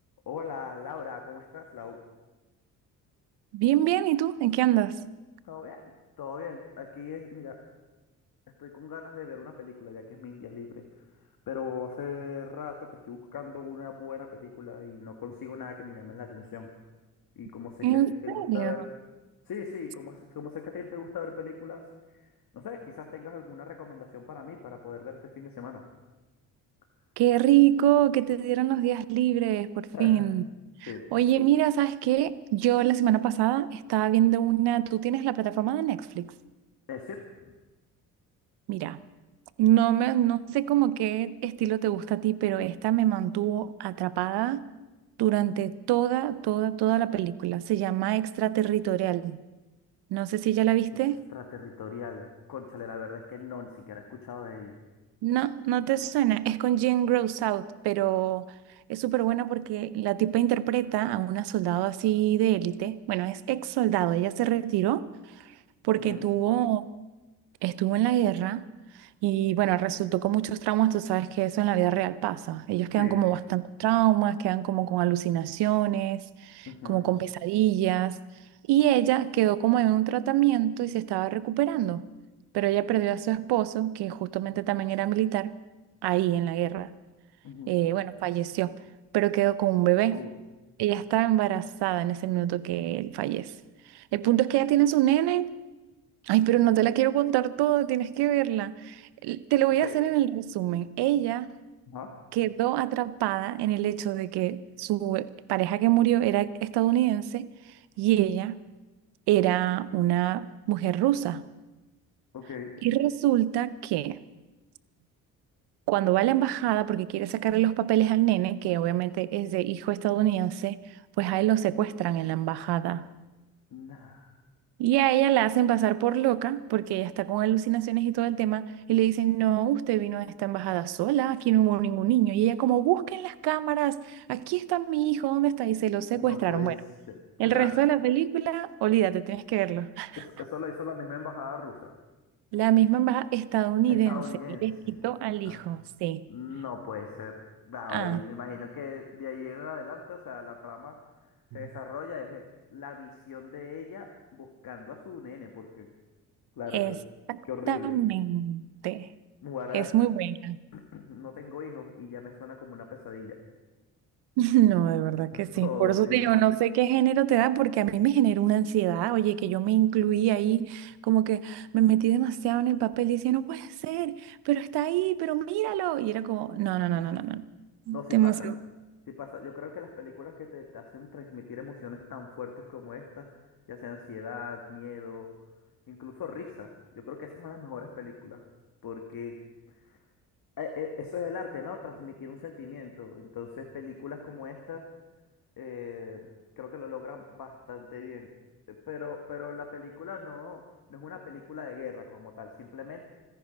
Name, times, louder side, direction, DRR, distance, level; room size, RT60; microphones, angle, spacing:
voice 1, 0.3-2.0 5.4-7.6 8.6-11.0 11.5-16.7 17.4-18.8 19.5-21.8 22.1-22.3 22.5-25.8 29.9-30.3 30.9-31.0 36.9-37.5 51.3-54.7 66.0-66.3 73.0-73.2 76.7-77.0 87.4-87.7 90.1-90.3 99.8-99.9 101.9-102.1 112.3-112.7 123.7-124.3 136.1-136.7 137.1-137.2 137.4-137.7 140.2-141.9 143.9-144.9 145.4-145.7 146.3-147.3 147.7-150.9 151.5-152.4 152.7-154.1 154.3-155.9 156.6-157.0 157.5-158.0 159.4-159.9 160.7-163.4 165.3-166.3 176.9-177.2 177.9-178.5 179.1-183.4 183.7-185.3 185.9-188.4 188.8-189.3 189.8-190.0 190.6-194.8 195.6-196.3 196.6-198.3 198.9-200.6 200.9-203.0, left 6 dB, 55° left, 3 dB, 1.9 m, -39 dB
voice 2, 3.5-5.0 17.8-18.8 27.2-30.4 30.8-36.3 38.7-39.0 39.6-44.6 45.2-49.4 50.1-51.3 55.2-58.5 58.9-65.1 65.8-66.9 67.6-68.6 69.0-78.2 78.7-82.0 82.5-85.5 86.0-86.9 87.7-88.7 89.1-90.2 90.8-93.5 93.9-95.5 96.3-101.5 102.3-107.5 108.0-108.6 109.3-111.4 112.8-114.2 115.9-120.8 121.2-123.0 124.8-136.7 137.4-140.2 142.5-144.2 144.6-146.2 147.9-148.2 156.7-156.9 157.3-157.4 157.7-159.1 159.7-160.6 164.4-177.4 177.9-178.5, right 13 dB, 75° right, 17 dB, 0.8 m, -25 dB
25.0 x 10.5 x 5.2 m, 1.1 s
supercardioid pair, 60°, 41 cm